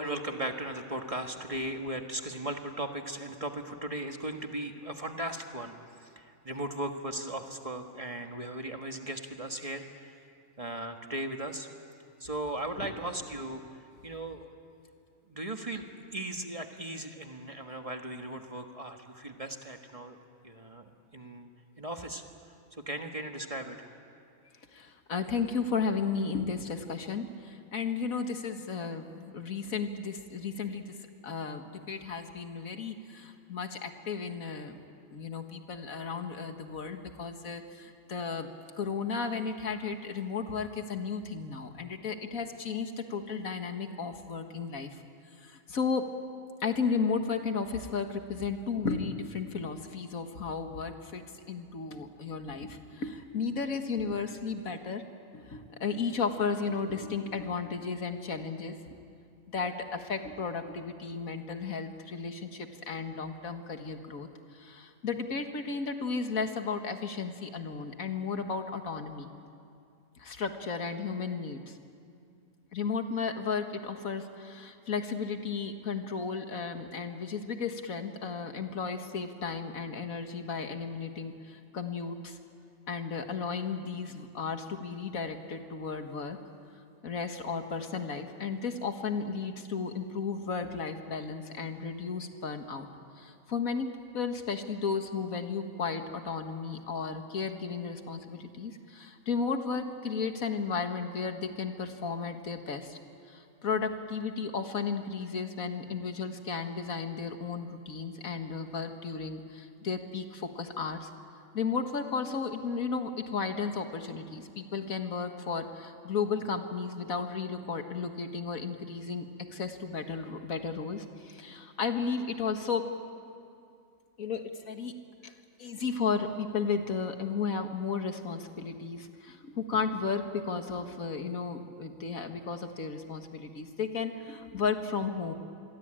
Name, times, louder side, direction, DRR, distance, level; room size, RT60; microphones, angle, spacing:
voice 1, 0.0-10.2 10.6-11.7 12.2-13.6 14.0-14.5 15.3-20.2 20.4-21.5 21.8-22.2 22.7-23.9, right 1 dB, 25° right, 4 dB, 1.5 m, -37 dB
voice 2, 24.7-31.0 31.2-34.8 35.1-38.5 38.8-45.0 45.4-46.1 46.6-55.0 55.3-59.0 59.5-69.3 70.2-71.8 72.7-82.4 82.9-86.4 87.0-92.9 93.2-103.0 103.3-111.1 111.5-119.3 119.5-122.8 124.2-125.0 125.2-135.3, left 5 dB, 85° left, 6 dB, 2.0 m, -34 dB
27.0 x 22.0 x 8.9 m, 2.4 s
omnidirectional pair, 1.4 m